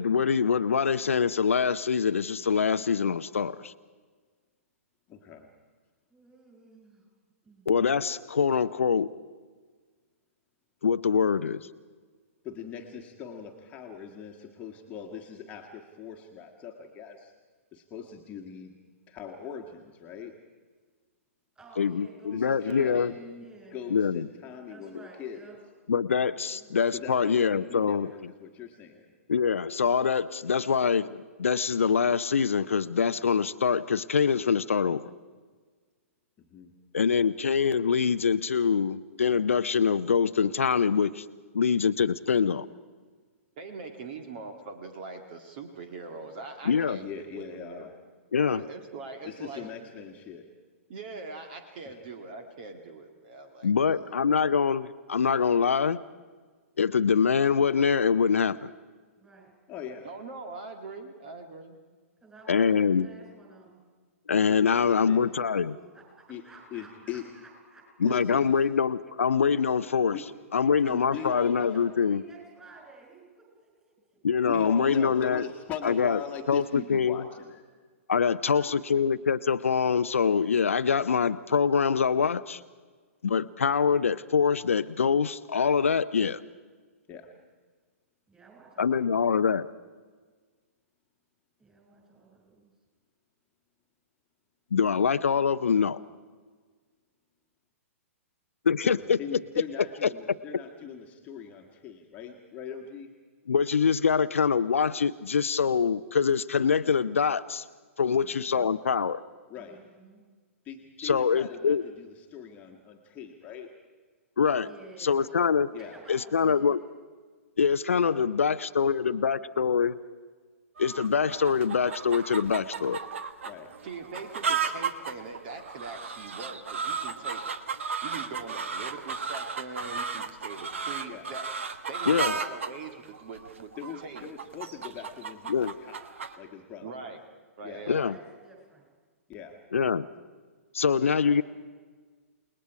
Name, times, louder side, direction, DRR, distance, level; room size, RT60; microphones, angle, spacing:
voice 1, 0.0-3.7 7.7-9.1 10.8-11.6 21.8-23.1 23.9-24.3 25.9-28.1 29.3-35.0 36.9-41.2 41.5-42.7 46.7-47.0 48.3-48.6 53.6-56.0 56.8-58.7 62.5-63.1 64.3-65.7 68.0-70.2 70.5-72.2 74.2-75.4 75.8-76.2 76.5-77.2 78.1-82.6 83.2-86.4 88.8-89.7 94.7-96.0 98.7-99.2 100.0-100.1 103.5-107.6 108.0-109.2 111.0-111.8 114.4-114.7 115.0-115.7 116.1-116.8 117.6-120.0 120.8-123.0 132.1-132.3 135.5-135.7 137.9-138.1 139.7-140.1 140.7-141.4, left 6 dB, 65° left, 12 dB, 0.6 m, -24 dB
voice 2, 5.1-5.5 12.4-17.3 17.7-18.7 19.1-20.3 22.3-25.5 26.9-29.0 36.5-36.7 47.0-48.0 49.2-50.5 51.8-52.0 59.7-60.1 64.5-65.3 66.3-66.4 66.7-67.2 68.0-68.5 70.1-70.2 70.9-71.9 74.4-77.6 87.1-87.3 98.8-103.1 109.5-109.8 110.6-113.7 115.7-116.0 123.4-123.7 131.1-131.3 133.8-136.0 136.4-136.9 137.6-137.9 139.3-139.6, left 7 dB, 20° left, 2 dB, 1.6 m, -41 dB
voice 3, 6.1-7.1 7.4-7.8 21.5-23.8 24.7-25.6 26.4-26.7 59.2-59.5 62.2-63.8 65.7-68.1 70.5-73.7 74.1-74.2 78.4-79.1 88.3-89.3 91.6-92.7 108.1-108.7 109.5-110.2 114.6-115.3 115.8-116.8 137.8-138.9 140.9-141.4, right 3 dB, 10° right, 0 dB, 6.5 m, -52 dB
voice 4, 22.6-23.0 43.6-47.9 48.5-49.7 50.9-54.4 60.0-61.8 123.8-127.5 128.0-131.5 131.9-133.7 134.0-134.3 136.8-137.2 137.6-138.0, right 4 dB, 40° right, 6 dB, 1.9 m, -42 dB
sound 1, 120.8-136.4, right 5 dB, 60° right, 1.3 m, -34 dB
29.0 x 20.0 x 4.8 m, 1.5 s
figure-of-eight pair, 115°, 8 cm